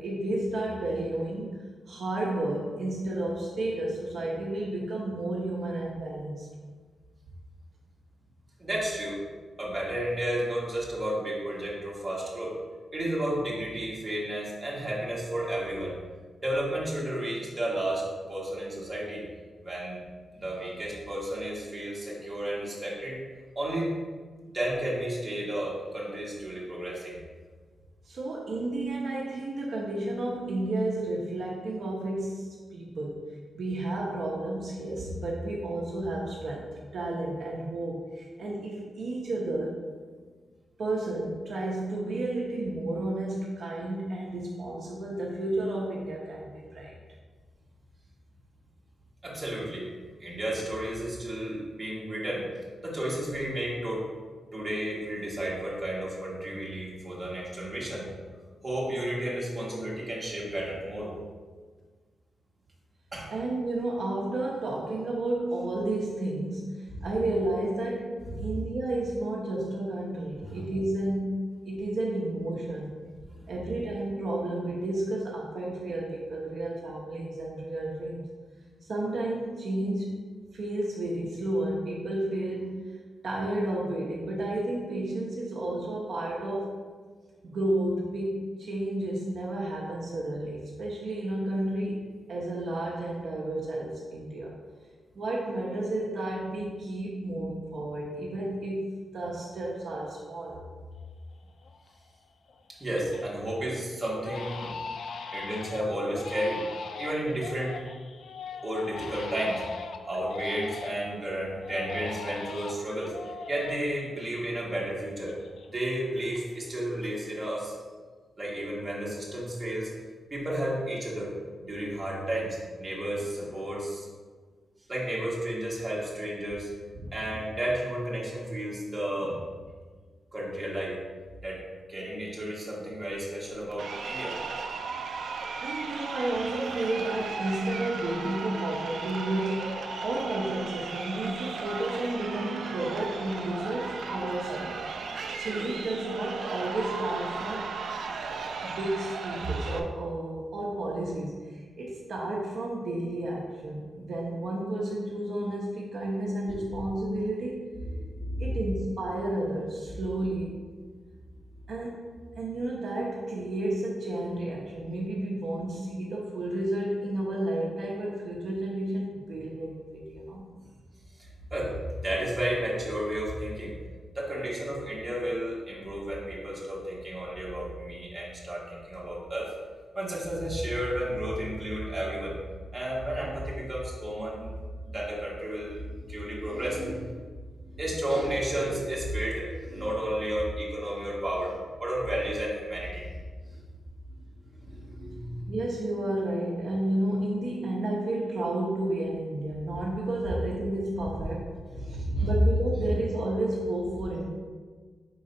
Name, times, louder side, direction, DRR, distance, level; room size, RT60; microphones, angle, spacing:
voice 1, 0.0-6.5 28.1-33.2 33.5-39.8 40.8-47.0 63.3-73.0 73.5-78.3 78.8-80.2 80.5-82.9 83.2-86.8 87.4-92.0 92.3-94.5 95.1-100.6 127.0-127.1 135.6-139.7 140.0-144.7 145.4-147.8 148.6-157.7 158.4-160.6 161.7-162.1 162.4-170.4 195.5-201.5 201.9-204.3, right 1 dB, 60° right, -3 dB, 0.8 m, -32 dB
voice 2, 8.6-9.2 9.6-12.6 12.9-15.9 16.4-19.2 19.6-20.0 20.3-23.2 23.5-24.0 24.5-27.2 49.2-49.9 50.2-52.5 52.8-54.0 54.5-58.1 58.6-61.1 63.1-63.3 70.4-70.7 73.3-73.5 102.7-104.7 105.3-106.6 107.0-107.8 108.6-109.6 110.0-113.1 113.5-115.4 115.7-117.7 118.4-119.9 120.3-121.3 121.6-124.1 124.9-126.7 127.1-129.4 130.3-131.0 131.4-131.6 131.9-134.4 156.5-156.6 158.0-158.6 171.5-173.7 174.1-179.5 179.9-182.4 182.7-184.5 184.8-185.8 186.1-187.3 187.6-193.1 193.5-193.6 194.4-195.5 201.7-202.3, right 1 dB, 20° right, -6 dB, 1.5 m, -32 dB
Crying sobbing, 101.1-101.2 101.6-102.1 102.5-103.3 103.6-103.8 104.2-111.2 111.6-115.0 115.2-116.7 117.0-117.6, left 5 dB, 70° left, 0.4 m, -41 dB
Crowd, 133.7-149.8, right 4 dB, 80° right, 0.5 m, -36 dB
4.8 x 3.9 x 5.3 m, 1.5 s
wide cardioid pair, 165°, 0 cm